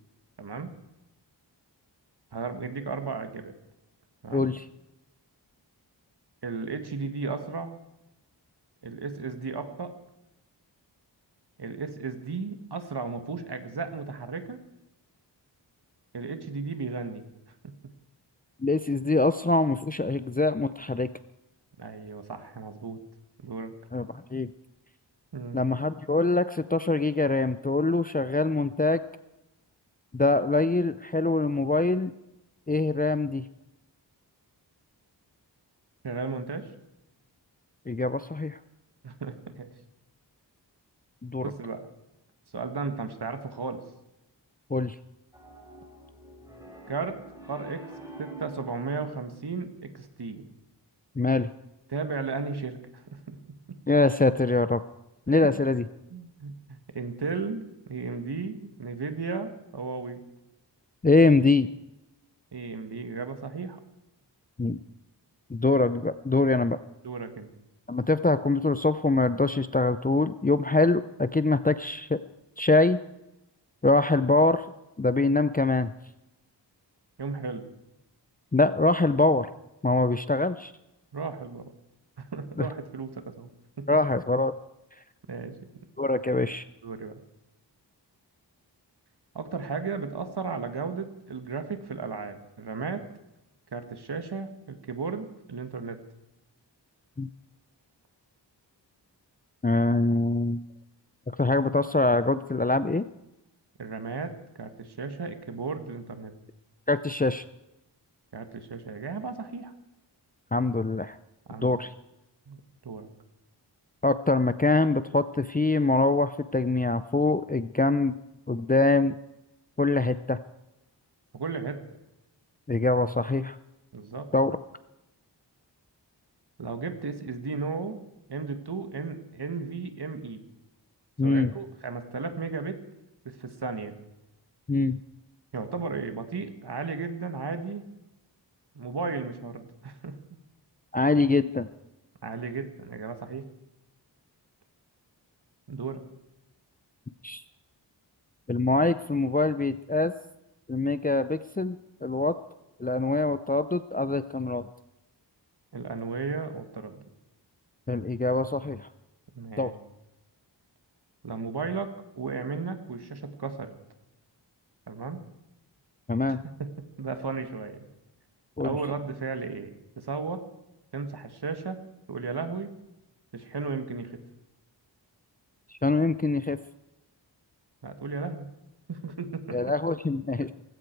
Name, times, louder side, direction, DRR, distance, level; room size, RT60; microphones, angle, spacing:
voice 1, 0.4-0.7 2.3-3.5 4.2-4.5 6.4-7.8 8.8-9.9 11.6-14.6 16.1-17.2 21.8-23.0 23.4-23.7 25.3-25.6 36.0-36.7 39.0-39.7 41.4-41.9 42.5-43.8 46.9-47.2 47.5-47.9 48.2-50.4 51.9-53.4 55.4-55.5 56.1-60.2 62.5-63.8 67.0-67.5 77.2-77.7 81.1-81.7 82.2-83.5 83.8-83.9 85.3-85.6 86.8-87.1 89.3-93.0 93.7-96.0 103.8-104.3 104.6-106.3 108.3-109.7 111.5-111.8 112.5-113.1 121.3-121.8 123.9-124.3 126.6-128.0 128.3-130.4 131.2-132.8 133.3-133.9 135.5-137.9 138.8-140.2 142.2-143.4 145.7-146.0 155.7-157.0 159.3-159.8 161.2-163.7 164.9-165.2 166.3-166.7 167.0-167.9 168.6-170.4 170.9-171.8 172.1-172.7 173.3-174.2 177.8-178.5 178.9-179.7 180.4-180.5, right 4 dB, 60° right, 8 dB, 2.0 m, -34 dB
voice 2, 4.3-4.6 18.6-21.1 23.9-24.5 25.5-29.0 30.1-32.1 32.7-33.4 37.9-38.6 41.2-41.5 44.7-44.9 51.2-51.5 53.9-54.8 55.3-55.8 61.0-61.7 64.6-64.8 65.5-66.8 67.9-72.2 72.6-73.0 73.8-74.6 75.0-75.9 78.5-79.5 79.8-80.7 82.6-82.7 83.9-84.5 86.0-86.6 97.2-97.3 99.6-100.6 101.4-103.1 106.9-107.4 110.5-111.2 111.6-111.9 114.0-118.1 118.5-119.2 119.8-120.4 122.7-123.6 124.3-124.6 131.2-131.5 134.7-135.0 140.9-141.7 147.2-147.4 148.5-150.1 150.7-152.3 152.8-154.7 157.9-158.9 159.6-159.7 166.1-166.4 168.6-168.8 175.8-176.6 179.5-180.5, left 3 dB, 20° left, 13 dB, 0.5 m, -24 dB
Piano, 45.3-48.8, right 2 dB, 10° right, 5.0 m, -45 dB
18.5 x 16.0 x 4.7 m, 0.91 s
wide cardioid pair, 95°, 43 cm